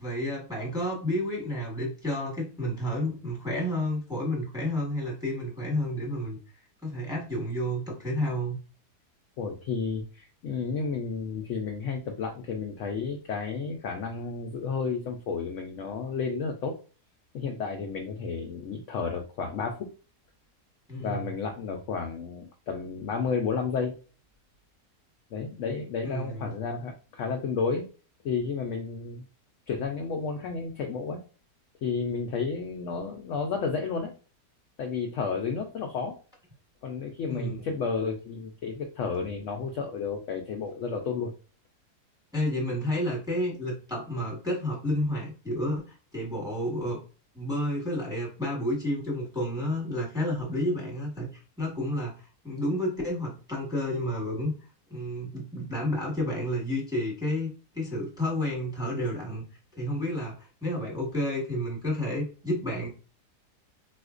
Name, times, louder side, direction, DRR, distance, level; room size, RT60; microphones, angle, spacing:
voice 1, 0.0-6.4 6.8-8.6 20.9-21.3 26.0-26.5 37.3-37.7 42.3-47.0 47.3-54.5 54.9-59.4 59.8-62.9, left 1 dB, 5° right, -4 dB, 1.0 m, -30 dB
voice 2, 9.4-16.8 17.3-19.9 21.0-24.0 25.3-27.9 28.2-29.2 29.7-31.2 31.8-34.1 34.8-36.2 36.8-41.3, left 5 dB, 70° left, 3 dB, 0.7 m, -32 dB
4.2 x 2.4 x 2.4 m, 0.36 s
omnidirectional pair, 1.7 m